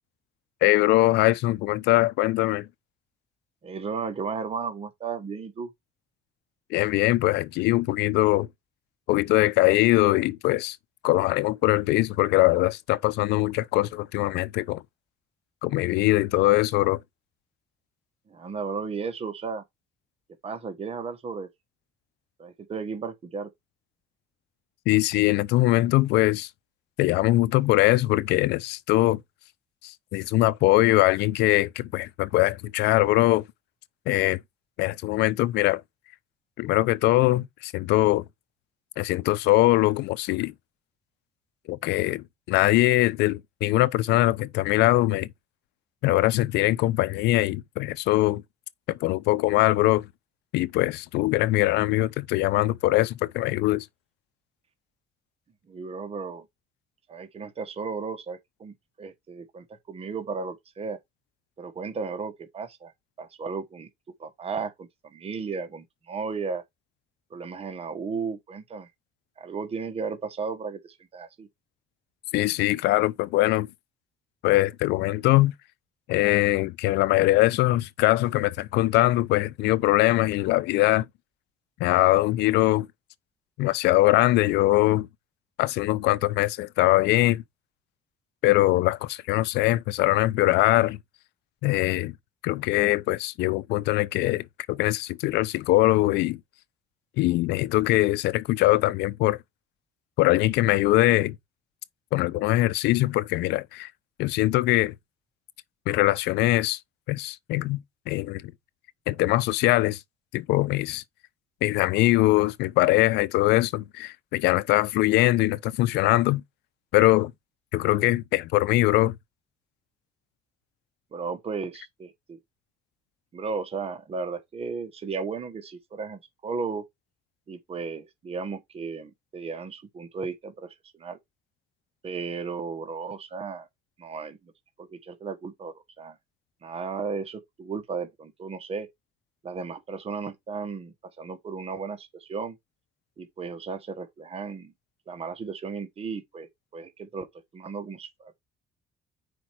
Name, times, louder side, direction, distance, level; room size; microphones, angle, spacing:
voice 1, 0.6-2.7 6.7-8.5 9.1-10.8 11.0-14.8 15.6-17.0 24.9-26.5 27.0-29.2 29.8-33.4 34.1-34.4 34.8-35.8 36.6-38.2 39.0-40.5 41.7-45.3 46.0-48.4 48.9-50.0 50.5-53.9 72.3-73.7 74.4-75.5 76.1-81.1 81.8-82.9 83.6-85.1 85.6-87.4 88.4-91.0 91.6-92.1 92.4-96.4 97.2-99.4 100.2-101.4 102.1-103.9 104.2-104.9 105.9-106.8 107.1-108.4 109.1-110.0 110.3-111.0 111.6-116.4 116.9-117.3 117.7-119.2, left 17 dB, 85° left, 0.6 m, -22 dB
voice 2, 3.6-5.7 18.3-19.6 20.4-21.5 22.4-23.5 55.7-56.4 57.1-61.0 61.6-62.9 63.2-63.9 64.2-66.6 67.3-68.9 69.4-71.5 121.1-122.4 123.3-126.8 127.5-131.2 132.0-133.7 134.0-134.4 134.8-136.2 136.6-138.9 139.4-142.6 143.2-144.7 145.1-147.3 147.5-148.3, right 5 dB, 35° right, 1.4 m, -34 dB
5.1 x 4.2 x 6.0 m
cardioid pair, 110°, 17 cm